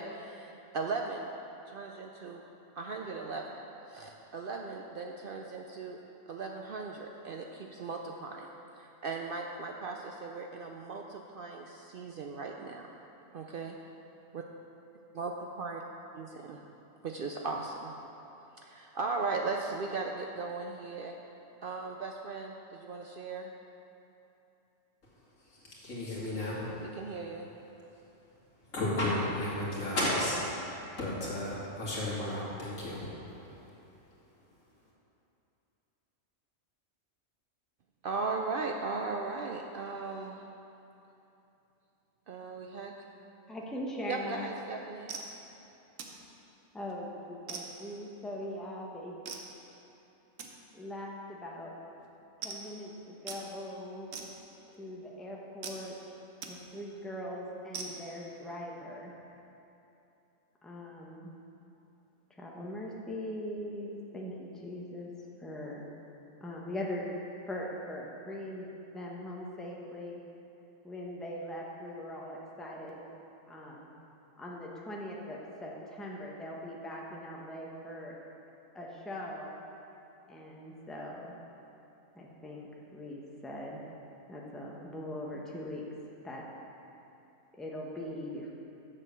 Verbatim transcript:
eleven turns into one hundred eleven. eleven then turns into eleven hundred, and it keeps multiplying. And my, my pastor said we're in a multiplying season right now, okay? We're multiplying season, which is awesome. All right, let's, we got to get going here. Um, best friend, did you want to share? Can you hear me now? We can hear you. Cool, cool. I apologize, but uh, I'll share tomorrow. Thank you. All right, all right. Um, uh, we had. I can share. Yep, go ahead, Stephanie. Oh, thank you. So yeah, they left about ten minutes ago to the airport with three girls and their driver. Um, travel mercies. Thank you, Jesus, for um, the other for for bringing them home safely. When they left, we were all excited. Um, on the twentieth of September, they'll be back in L A for a show, and so I think we said that's a little over two weeks that it'll be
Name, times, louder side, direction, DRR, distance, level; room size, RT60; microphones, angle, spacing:
voice 1, 0.0-1.3 1.7-6.0 6.3-8.5 8.8-12.9 13.3-13.8 15.2-15.3 15.6-15.8 16.1-16.6 17.0-17.9 18.6-21.2 21.6-23.5 26.9-27.5 38.0-40.5 42.3-42.9 44.1-45.1, right 4 dB, 60° right, 2 dB, 0.6 m, -37 dB
voice 2, 25.6-26.8 28.7-30.7 31.0-33.6, left 1 dB, 80° left, -6 dB, 2.3 m, -33 dB
voice 3, 43.5-44.5 46.7-49.2 50.7-51.7 52.4-54.1 54.8-56.0 56.5-59.1 60.6-61.3 62.3-65.1 65.4-65.9 66.4-67.1 67.5-70.2 70.8-73.0 73.5-73.9 74.4-78.1 78.7-79.5 80.3-81.3 82.1-83.8 84.3-85.8 86.2-86.5 87.5-88.5, left 1 dB, ahead, -3 dB, 0.8 m, -41 dB
sound 1, 44.5-44.7 45.1-45.3 46.0-46.2 46.7-47.0 47.5-48.0 49.3-49.5 50.4-50.5 51.2-51.4 51.6-51.7 52.0-52.1 52.4-52.8 53.3-53.4 54.1-54.7 55.6-55.8 56.4-56.6 56.9-57.1 57.7-58.1, right 5 dB, 80° right, 1.2 m, -42 dB
7.3 x 6.5 x 6.8 m, 2.9 s
omnidirectional pair, 1.3 m